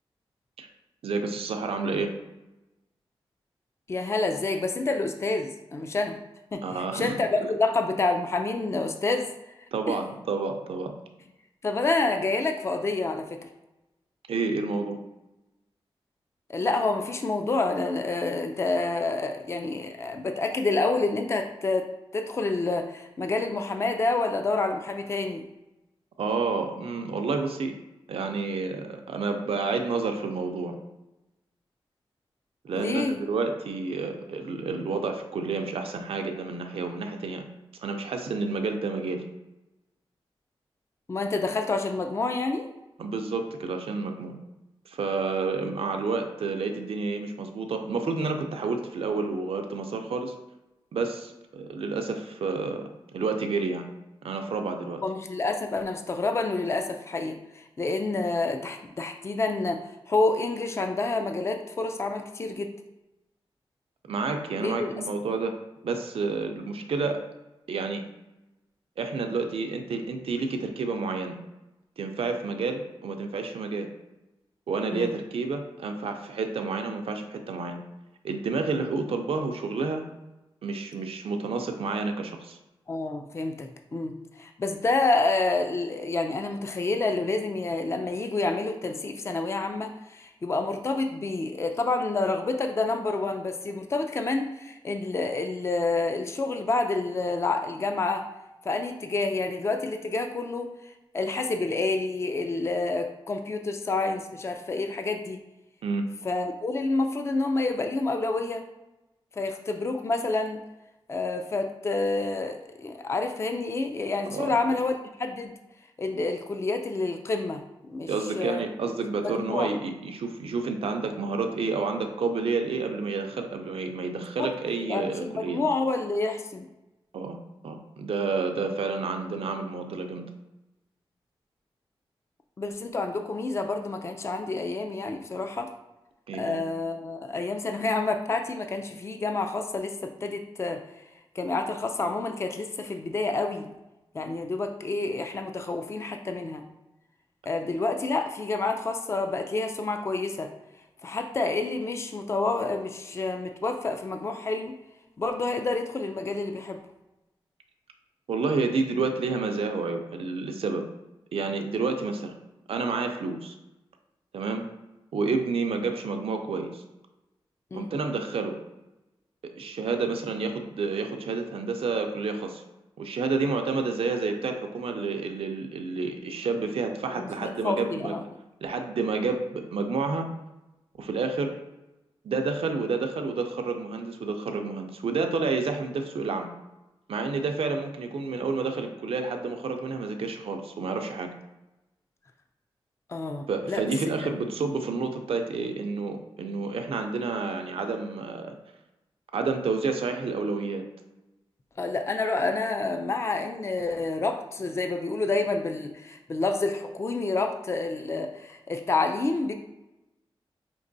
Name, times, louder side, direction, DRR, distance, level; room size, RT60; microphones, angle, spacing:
voice 1, 1.0-2.1 6.6-7.1 7.4-7.5 9.7-11.0 14.3-15.0 26.2-27.7 28.1-30.8 32.6-37.5 37.8-39.3 43.0-44.4 44.9-50.3 50.9-52.8 53.1-53.9 54.2-55.0 64.1-65.5 65.8-67.2 67.7-68.0 69.0-71.4 72.0-73.9 74.7-77.8 78.2-80.0 80.6-82.6 105.8-106.1 114.3-114.6 118.1-125.6 127.1-127.4 127.6-130.3 136.3-136.6 158.3-160.8 161.3-162.3 162.7-163.5 164.3-164.7 165.1-166.8 167.7-168.5 169.6-172.6 173.0-178.1 178.6-180.3 181.0-181.5 182.2-186.5 187.1-191.3 193.5-198.5 199.3-200.8, right 4 dB, 85° right, 5 dB, 0.5 m, -29 dB
voice 2, 3.9-6.2 6.5-9.3 9.9-10.0 11.6-13.5 16.5-25.4 32.7-33.2 41.1-42.7 45.6-45.7 55.0-62.7 64.6-64.9 74.9-75.1 82.9-98.3 98.6-105.4 106.2-108.6 109.3-110.6 111.1-115.5 116.0-118.6 119.2-119.7 124.4-124.5 124.9-126.7 132.6-135.7 136.4-140.8 141.4-143.7 144.1-146.6 147.5-150.5 151.0-154.8 155.2-156.8 167.7-167.9 177.2-178.2 193.1-193.8 194.2-194.3 201.8-209.5, left 3 dB, 30° left, 5 dB, 0.3 m, -28 dB
5.3 x 2.9 x 2.6 m, 0.98 s
wide cardioid pair, 105°, 10 cm